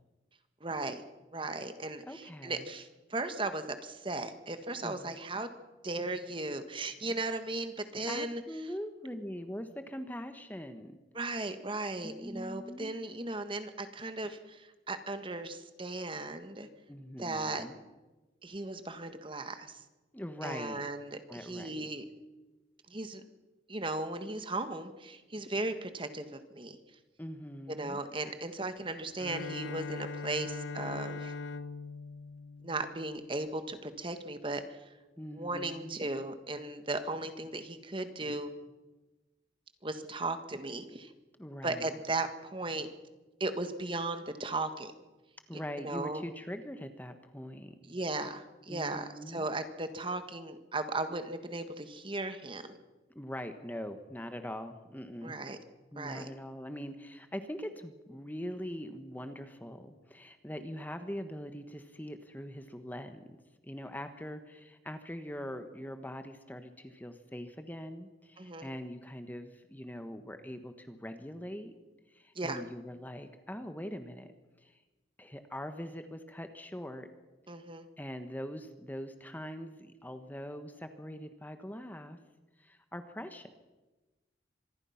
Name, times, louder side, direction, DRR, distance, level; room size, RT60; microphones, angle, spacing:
voice 1, 0.6-1.0 1.3-5.5 5.8-8.4 11.1-16.7 17.2-17.6 18.4-19.8 20.4-22.0 22.9-23.2 23.7-26.8 27.7-31.3 32.6-34.8 35.3-38.5 39.8-41.1 41.6-42.9 43.4-44.9 45.5-46.2 47.8-52.8 55.2-55.6 55.9-56.3 68.4-68.7 72.3-72.6 77.5-77.9, right 2 dB, 30° right, 9 dB, 1.6 m, -36 dB
voice 2, 2.1-2.7 4.8-5.2 8.1-11.0 12.0-13.0 16.9-17.8 20.1-20.9 21.3-21.9 27.2-28.0 35.2-36.0 41.4-41.9 45.5-47.8 48.7-49.4 53.1-55.3 55.9-63.4 63.6-71.7 72.1-74.3 74.6-74.8 75.2-77.1 78.0-82.2 82.6-83.5, equal, 10° left, 8 dB, 1.3 m, -42 dB
Bowed string instrument, 29.1-33.5, left 4 dB, 90° left, 0.9 m, -41 dB
26.0 x 20.0 x 5.8 m, 1.1 s
head